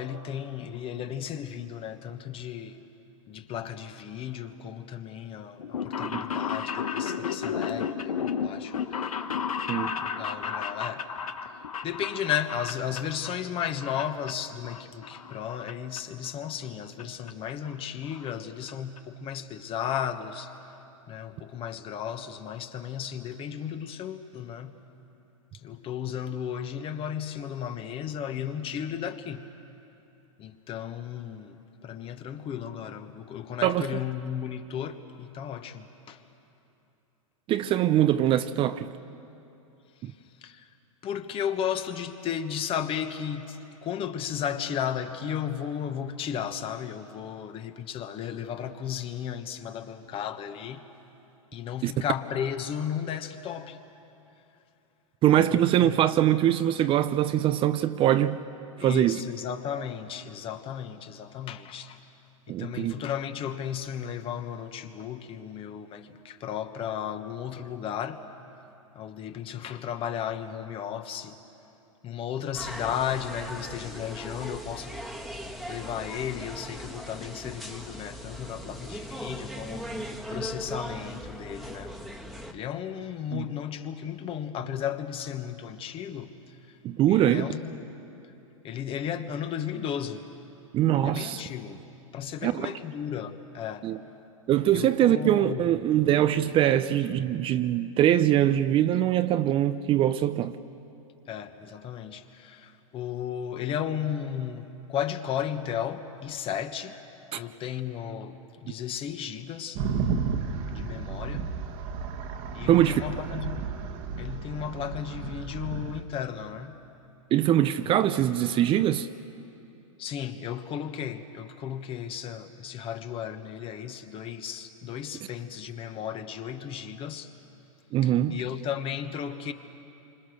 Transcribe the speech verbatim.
Ele tem, ele, ele é bem servido, né? Tanto de, de placa de vídeo, como também a, a portabilidade da desse elétrica e baixo. Legal, legal, é. Depende, né? As, as versões mais novas do MacBook Pro, eles, eles são assim. As versões mais antigas, eles são um pouco mais pesados, né? Um pouco mais grossos, mas também assim, depende muito do seu uso, né? Eu tô usando hoje ele agora em cima de uma mesa e eu não tiro ele daqui. Então, pra mim é tranquilo agora. Eu, eu conecto ele no monitor e tá ótimo. Por que, que você não muda para um desktop? Porque eu gosto de ter, de saber que quando eu precisar tirar daqui, eu vou, eu vou tirar, sabe? Eu vou, de repente, lá, levar pra cozinha, em cima da bancada ali, e não ficar preso num desktop. Por mais que você não faça muito isso, você gosta da sensação que você pode fazer isso. Isso, exatamente, exatamente, exatamente. E também, Entendi. futuramente, eu penso em levar o meu notebook, o meu MacBook Pro para algum outro lugar. De repente, se eu for trabalhar em home office, numa outra cidade, né, que eu esteja viajando, eu posso levar ele, eu sei que eu vou estar bem servido, né, tanto na placa de vídeo como no processamento dele, né. Ele é um notebook muito bom, apesar dele ser muito antigo. Dura, ele, é um, ele, ele é ano dois mil e doze. Nossa. Ele é bem antigo. Pra você ver é. como é que dura. É. Eu tenho certeza que um, um, um Dell X P S de, de treze anos de vida não ia estar bom igual o seu tá. É, exatamente. O, ele é um quad-core Intel i sete. Eu tenho dezesseis gigas de memória. Foi modificado? Ele tem uma placa de vídeo interna, né? Ele foi modificado, esses dezesseis gigas? Sim, eu que coloquei. Eu que coloquei essa, esse hardware nele aí, esse dois, dois pentes de memória de oito gigas. Uhum. E eu também troquei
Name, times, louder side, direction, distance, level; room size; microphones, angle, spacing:
voice 1, 0.0-2.8 3.3-9.3 10.0-11.1 11.8-20.8 21.1-24.8 25.5-29.5 30.4-36.2 40.0-40.1 40.4-40.7 41.0-50.8 51.5-53.8 55.5-56.0 58.8-62.0 62.5-68.2 68.9-71.4 72.0-74.9 75.3-75.4 75.7-81.9 82.5-86.6 87.1-87.9 88.6-90.3 90.9-91.8 92.1-93.9 94.7-95.8 101.3-107.0 107.4-109.8 110.7-111.5 112.5-113.6 114.2-116.8 120.0-127.3 128.0-129.5, left 9 dB, 30° left, 1.4 m, -34 dB
sound 1, 5.6-13.3 13.6-14.3 14.6-15.7 16.0-16.1 17.0-17.1 17.3-17.4 17.6-17.7 18.0-18.3 18.7-18.8 19.0-19.1, left 7 dB, 85° left, 1.2 m, -33 dB
voice 2, 37.5-38.9 40.0-40.1 51.8-51.9 55.2-58.4 58.8-59.2 62.5-63.0 83.3-83.4 86.8-87.5 90.7-91.4 92.4-92.7 93.8-94.0 94.5-100.5 112.7-113.0 117.3-119.1 127.9-128.4, right 12 dB, 30° right, 0.7 m, -23 dB
sound 2, 72.5-82.5, equal, ahead, 1.6 m, -39 dB
sound 3, 109.7-116.0, right 5 dB, 50° right, 1.7 m, -33 dB
28.0 x 26.0 x 6.6 m
hypercardioid pair, 115°, 18 cm